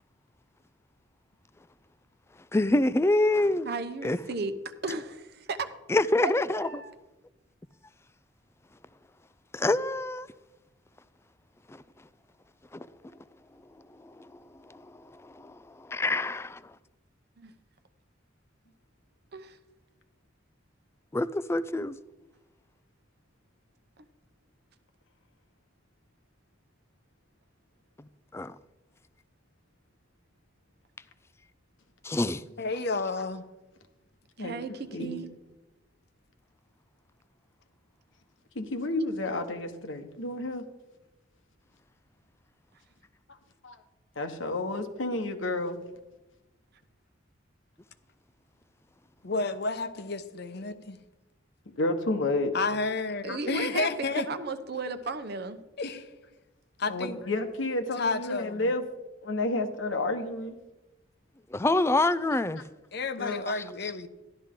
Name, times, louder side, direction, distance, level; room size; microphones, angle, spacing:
voice 1, 2.5-3.7 4.0-4.2 5.9-6.8 9.5-10.3 12.7-12.9 14.0-14.3 14.6-16.6 21.1-22.0 28.3-28.6 32.0-32.4 61.5-62.6 63.6-63.7, left 2 dB, 15° left, 0.3 m, -26 dB
voice 2, 3.6-4.5 4.8-5.7 6.2-6.9 17.4-17.5 19.3-19.6 34.4-35.3 53.2-53.9 54.2-55.6, right 3 dB, 55° right, 0.8 m, -35 dB
voice 3, 32.6-33.4 49.2-51.0 52.5-54.3 55.8-56.1 56.8-57.2 58.0-58.7 62.9-64.1, left 3 dB, 55° left, 0.8 m, -31 dB
voice 4, 38.5-40.6 43.6-43.7 44.2-45.8 51.8-52.5 53.3-53.4 56.9-58.8 59.2-60.5 63.2-63.4, left 2 dB, 80° left, 1.2 m, -30 dB
13.0 x 11.5 x 3.8 m
head